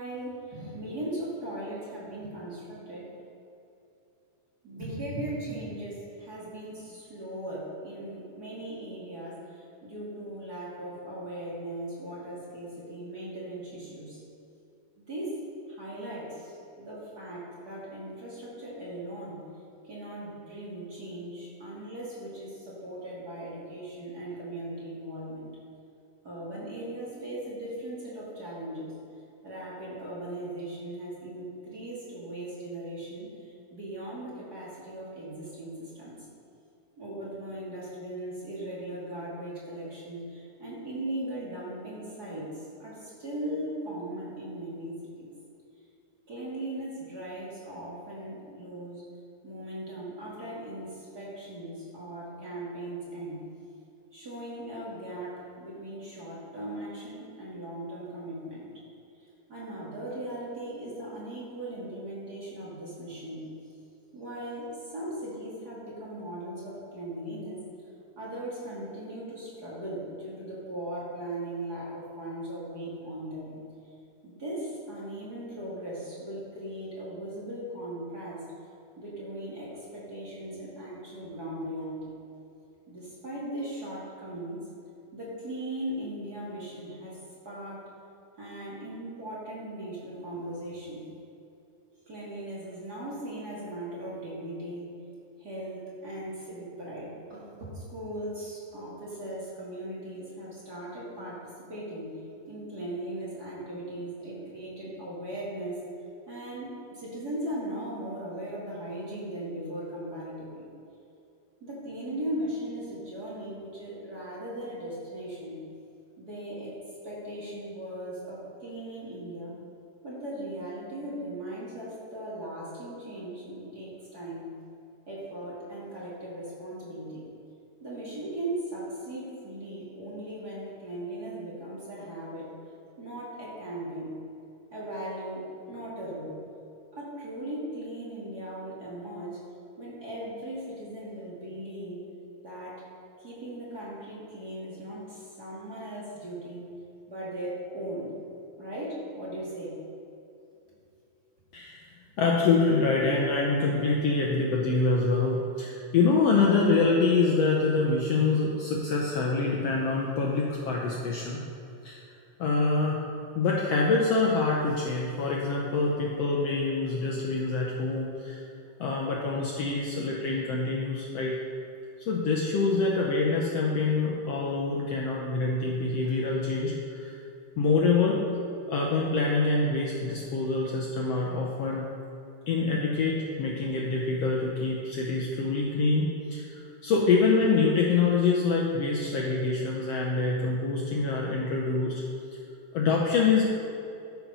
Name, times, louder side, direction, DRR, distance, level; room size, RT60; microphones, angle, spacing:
voice 1, 0.0-3.1 4.6-14.2 15.0-15.4 15.7-19.4 19.8-25.5 26.2-28.9 29.4-36.3 37.0-45.3 46.3-49.0 49.4-53.5 54.1-58.7 59.2-63.5 64.1-67.6 68.2-73.6 74.2-78.5 79.0-82.0 82.9-84.6 85.1-87.9 88.4-91.0 92.1-94.9 95.4-102.1 102.5-105.8 106.3-110.6 111.6-115.6 116.2-119.5 120.0-124.5 125.1-127.3 127.8-132.5 133.0-134.2 134.7-136.4 136.9-139.4 139.8-142.0 142.4-142.9 143.2-146.6 147.1-148.2 148.6-149.8, right 1 dB, 35° right, -7 dB, 2.4 m, -38 dB
voice 2, 151.5-151.8 152.2-161.4 161.8-162.0 162.4-163.0 163.4-168.4 168.8-171.4 172.1-177.2 177.6-178.2 178.7-181.9 182.5-192.0 192.7-193.4, left 4 dB, 70° left, -2 dB, 1.7 m, -25 dB
13.0 x 6.0 x 5.5 m, 2.8 s
omnidirectional pair, 3.6 m